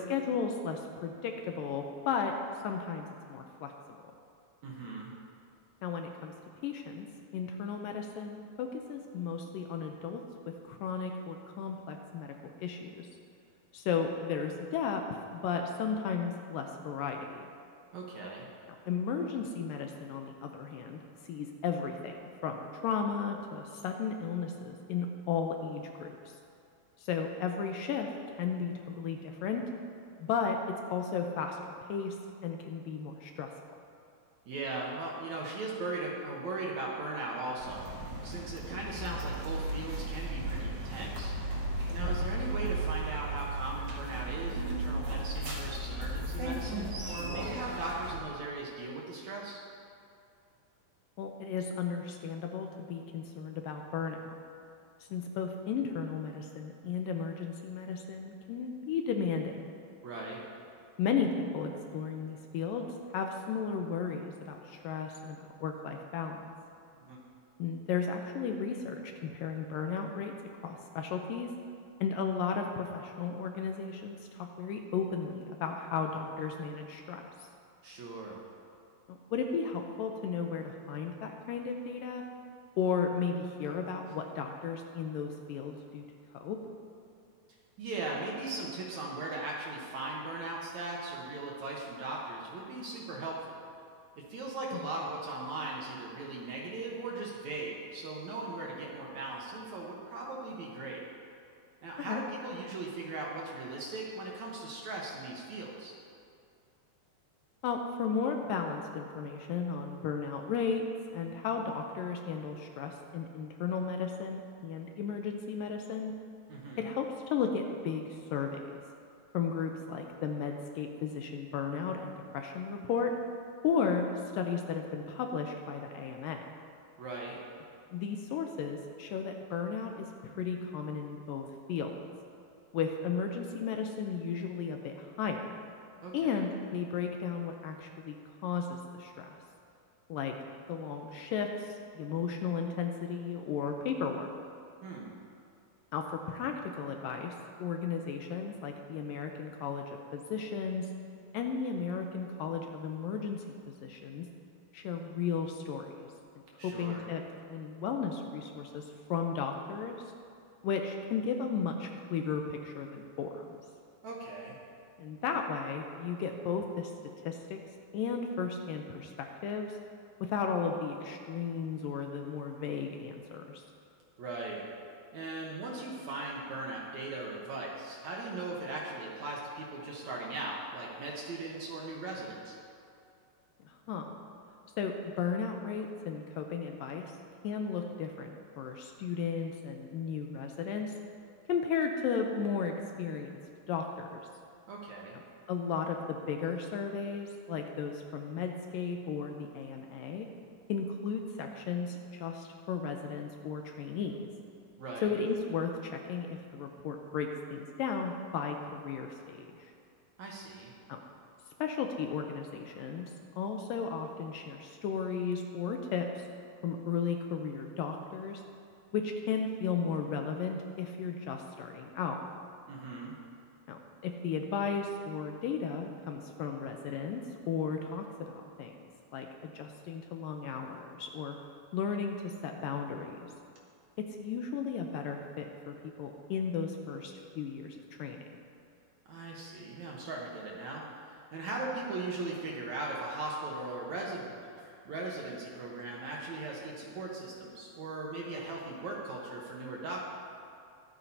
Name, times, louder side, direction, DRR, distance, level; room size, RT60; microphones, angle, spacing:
voice 1, 0.0-2.3 2.6-3.7 5.8-6.3 6.6-7.1 7.3-10.2 10.6-13.1 13.7-15.0 15.3-17.5 18.7-21.0 21.3-26.2 27.0-29.6 30.2-30.6 30.9-31.6 31.9-32.2 32.4-33.5 39.1-39.2 42.0-42.1 51.2-54.4 55.1-59.6 61.0-62.9 63.1-66.5 67.6-70.3 70.6-71.5 72.0-77.2 79.1-82.2 82.8-86.0 86.3-86.6 102.0-102.2 107.6-110.8 111.1-116.1 116.8-118.8 119.3-123.1 123.6-126.4 127.9-132.0 132.7-135.4 136.1-138.2 138.4-139.4 140.1-140.3 140.7-141.7 142.0-144.3 145.9-147.3 147.6-150.9 151.3-154.3 154.7-156.1 156.6-157.2 157.5-160.0 160.6-163.6 165.0-166.9 167.2-167.6 167.9-169.8 170.2-173.6 183.6-184.2 184.8-187.1 187.4-190.9 191.5-193.4 193.7-194.2 195.5-200.3 200.7-204.3 205.0-209.7 210.9-211.0 211.6-213.1 213.4-216.3 216.6-218.4 218.9-222.2 223.7-228.9 229.1-231.4 231.7-233.2 234.0-238.2, left 6 dB, 80° left, 4 dB, 2.2 m, -35 dB
voice 2, 4.6-5.1 17.9-18.5 34.5-37.9 38.2-41.3 41.9-49.6 60.0-60.4 67.0-67.2 77.8-78.4 87.8-93.6 94.2-101.0 101.8-105.9 116.5-116.9 127.0-127.4 136.0-136.4 144.8-145.1 156.6-157.0 164.0-164.6 174.2-174.6 175.1-182.6 194.7-195.2 204.8-205.1 210.2-210.7 222.7-223.2 239.1-250.0, right 2 dB, 65° right, -2 dB, 2.1 m, -39 dB
sound 1, 37.6-48.2, right 1 dB, 50° right, 2.4 m, -35 dB
22.5 x 9.0 x 2.8 m, 2.4 s
omnidirectional pair, 4.3 m